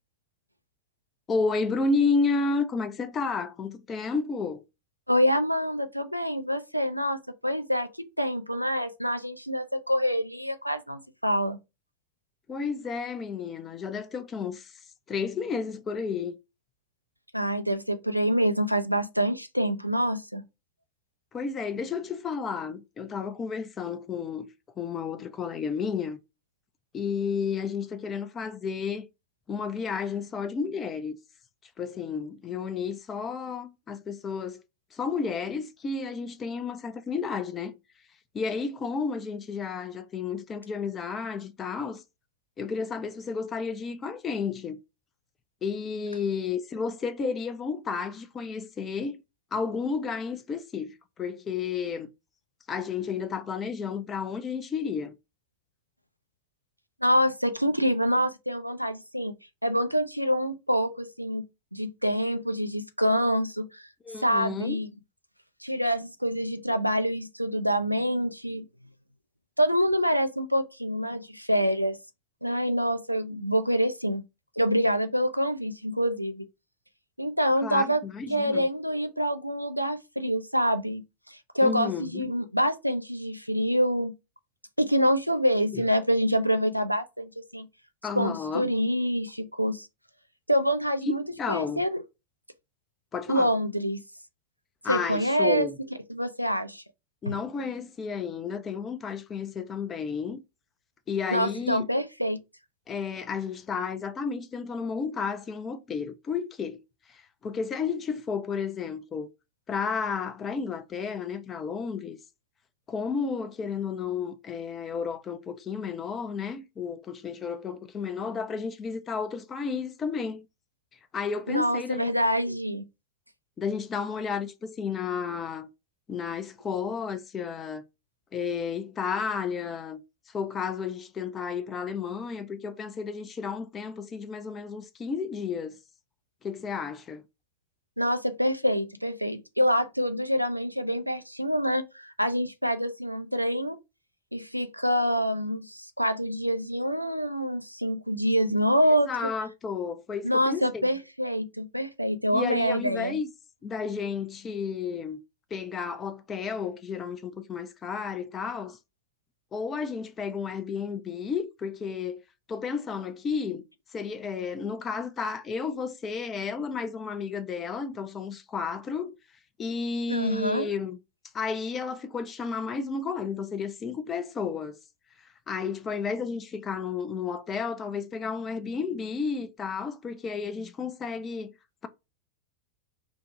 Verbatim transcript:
Oi, Bruninha, como é que você tá? Quanto tempo? Oi, Amanda, tô bem, e você? Nossa, pois é, que tempo, né? Senão a gente nessa correria quase não se fala. Pois é, menina, já deve ter o quê? Uns três meses por aí. Ai, deve ser por aí mesmo, faz bastante tempo, nossa. Pois é, e deixa eu te falar, eu tava conversando com, com uma outra colega minha e a gente tá querendo fazer uma viagem só de mulheres. Tipo assim, reunir só as pessoas, só mulheres que a gente tem uma certa afinidade, né? E aí, como a gente já, já tem muito tempo de amizade e tal, eu queria saber se você gostaria de ir com a gente. E se você teria vontade de conhecer algum lugar em específico, porque a gente ainda está planejando para onde a gente iria. Nossa, que incrível, nossa, tenho vontade sim. É bom que eu tiro um pouco, assim, de tempo, de descanso, Uhum. sabe? Tirar essas coisas de trabalho e estudo da mente. Todo mundo merece um pouquinho, né, de férias. Ai, nossa, eu vou querer sim. Obrigada pelo convite, inclusive. Então, eu Claro, tava imagina. querendo ir para algum lugar frio, sabe? Porque eu gosto de Uhum. bastante de frio e que não chovesse, né? Pra gente aproveitar bastante, assim, os pontos Aham. turísticos. Tenho vontade muito de Então, conhecer pode falar. Londres. Você Ai, show. conhece? O que é que você acha? Não conheci ainda, tenho vontade de conhecer também. E Nossa, então, aí, perfeito. é, a gente está exatamente tentando montar assim, um roteiro. Por quê? Porque se a gente for, por exemplo, para para a Inglaterra, né, para Londres, como, querendo ou não, é, a Europa é um pouquinho menor, né? O continente europeu é um pouquinho menor, dá para a gente visitar outros países também. Aí eu pensei Nossa, da gente, verdade. da gente dar uma olhada, tipo assim, na, na Escócia, é, Itália, se for o caso, a gente tentar ir para a Alemanha, porque eu pensei da gente tirar um tempo, assim, de mais ou menos uns quinze dias. O que que você acha? Nossa, perfeito, perfeito. E lá tudo geralmente é bem pertinho, né? A gente pega assim um trem e fica uns quatro dias em um, cinco dias em outro. Exato, foi isso que eu Nossa, pensei. perfeito, perfeito. Eu E amei aí, a ao ideia. invés da gente pegar hotel, que geralmente é um pouquinho mais caro e tal, ou a gente pega um Airbnb, porque tô pensando aqui, seria, é, no caso tá eu, você, ela, mais uma amiga dela, então somos quatro, Aham. e aí ela ficou de chamar mais uma colega, então seria cinco pessoas. Aí, tipo, ao invés da gente ficar num, num hotel, talvez pegar um Airbnb e tal, porque aí a gente consegue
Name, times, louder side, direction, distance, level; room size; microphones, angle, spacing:
voice 1, 1.3-4.6 12.5-14.7 15.1-16.4 21.3-24.5 24.8-26.2 26.9-29.1 29.5-31.2 31.8-34.6 34.9-37.7 38.3-42.0 42.6-44.8 45.6-49.2 49.5-52.1 52.7-55.2 64.0-64.8 77.6-78.6 81.6-82.3 85.7-85.8 88.0-88.7 91.1-91.8 93.1-93.5 94.8-95.8 97.2-100.4 101.1-101.9 102.9-106.8 107.1-109.3 109.7-112.2 112.9-120.5 121.1-122.1 122.5-122.6 123.6-125.7 126.1-127.8 128.3-130.0 130.3-135.8 136.4-137.2 149.1-150.9 152.3-153.3 153.6-155.2 155.5-158.8 159.5-162.2 162.5-163.6 163.9-169.2 169.6-171.0 171.3-174.8 175.5-181.5, left 5 dB, 25° left, 0.4 m, -32 dB
voice 2, 5.1-11.6 17.3-20.4 57.0-59.3 59.6-61.4 61.7-63.8 64.2-64.9 65.6-68.6 69.6-72.0 72.4-74.2 74.6-76.4 77.2-78.0 78.3-84.1 84.8-87.7 88.2-89.9 90.5-92.0 93.3-94.0 94.9-95.7 96.1-96.8 97.3-97.4 101.3-102.4 121.5-122.9 138.0-143.8 144.3-149.1 150.2-153.2 170.1-170.7, equal, 90° right, 0.3 m, -26 dB
2.6 x 2.1 x 3.9 m
figure-of-eight pair, 90°, 0 cm